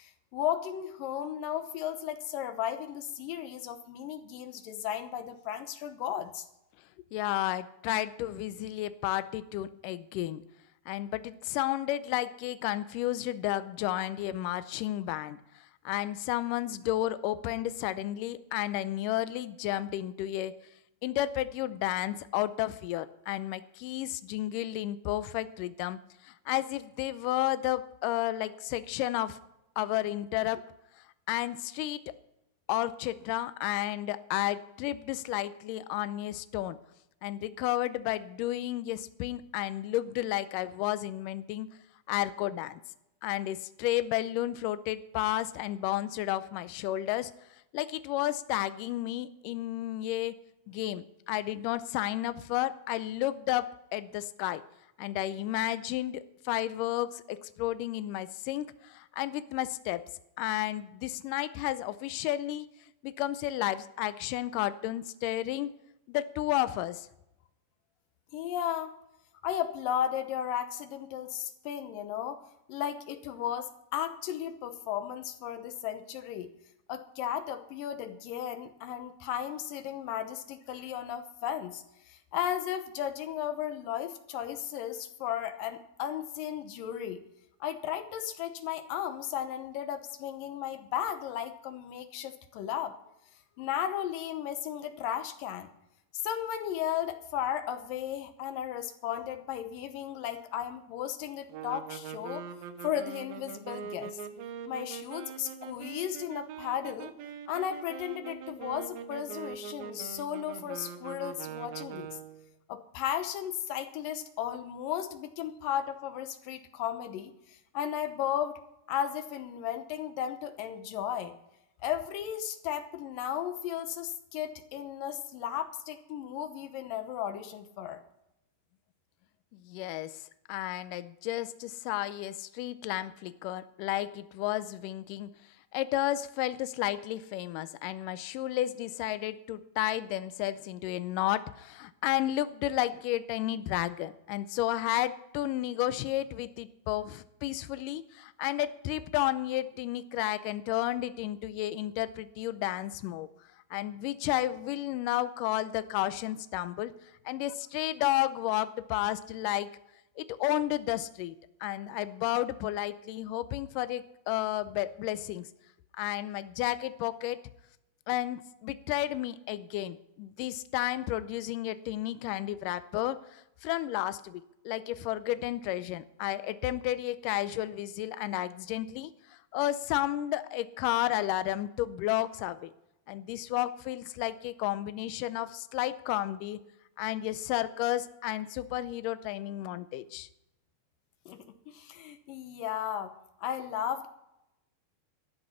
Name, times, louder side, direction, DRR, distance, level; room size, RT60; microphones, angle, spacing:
voice 1, 0.0-6.5 68.3-68.9 69.4-72.4 72.7-76.5 76.9-87.2 87.6-93.0 93.6-95.7 96.2-102.5 102.8-104.2 104.7-107.1 107.5-112.1 112.7-118.6 118.9-121.4 121.8-128.0 191.3-191.5 191.7-194.1, left 10 dB, 70° left, 9 dB, 2.4 m, -35 dB
voice 2, 7.1-10.4 10.9-20.5 21.0-29.4 29.8-30.6 31.3-32.1 32.7-36.8 37.2-41.7 42.1-42.8 43.2-47.3 47.7-50.4 50.7-54.6 55.0-60.0 60.4-62.7 63.0-65.7 66.1-67.1 129.5-130.2 130.5-135.3 135.7-153.3 153.7-156.9 157.3-159.7 160.2-161.3 161.6-165.5 166.0-167.4 168.1-182.7 183.1-186.6 187.0-190.3, left 15 dB, 85° left, 13 dB, 1.9 m, -32 dB
sound 1, 101.5-112.5, right 7 dB, 75° right, 2.6 m, -42 dB
13.0 x 11.0 x 5.6 m, 0.86 s
omnidirectional pair, 4.5 m